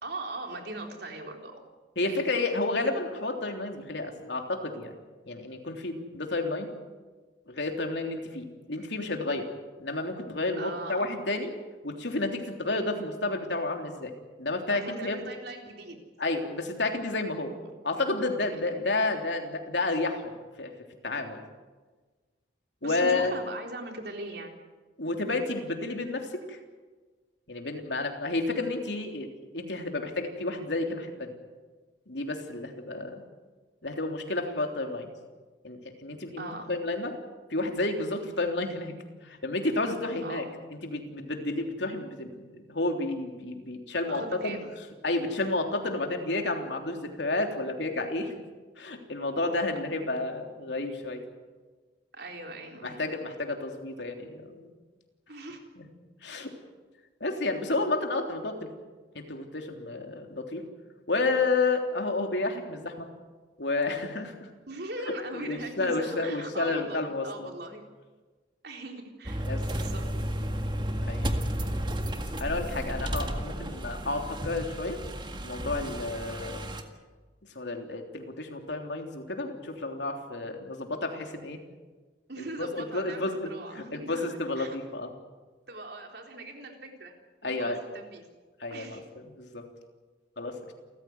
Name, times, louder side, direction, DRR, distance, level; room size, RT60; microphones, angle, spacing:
voice 1, 0.0-1.6 2.0-2.2 10.6-11.2 14.7-16.0 17.6-17.7 18.5-18.9 22.8-24.5 36.4-36.7 40.2-40.5 44.0-44.7 52.1-53.0 55.3-55.6 64.7-67.9 68.6-70.1 82.3-84.3 84.6-84.8 85.7-87.1 87.4-88.3 88.7-89.0, right 2 dB, 60° right, 3 dB, 3.9 m, -40 dB
voice 2, 2.0-4.9 5.2-6.7 7.5-9.5 9.8-11.5 11.8-14.1 14.4-15.2 16.2-17.6 17.8-20.7 21.0-21.4 22.8-23.3 25.0-26.6 27.5-29.3 29.5-31.3 32.1-33.2 33.8-35.1 35.6-37.2 37.5-38.9 39.2-40.5 40.8-44.6 45.0-48.3 48.8-51.2 52.8-54.7 55.8-55.9 56.2-56.5 57.2-58.7 59.2-60.6 61.1-63.1 63.6-64.5 65.1-67.5 69.4-69.9 71.0-71.4 72.4-75.0 75.4-76.6 77.6-81.6 82.6-85.1 87.4-87.8 88.6-89.0 89.3-89.6 90.4-90.7, left 2 dB, 70° left, 3 dB, 3.4 m, -31 dB
sound 1, 69.2-76.8, equal, 25° right, 1.9 m, -32 dB
29.0 x 15.0 x 9.6 m, 1.3 s
head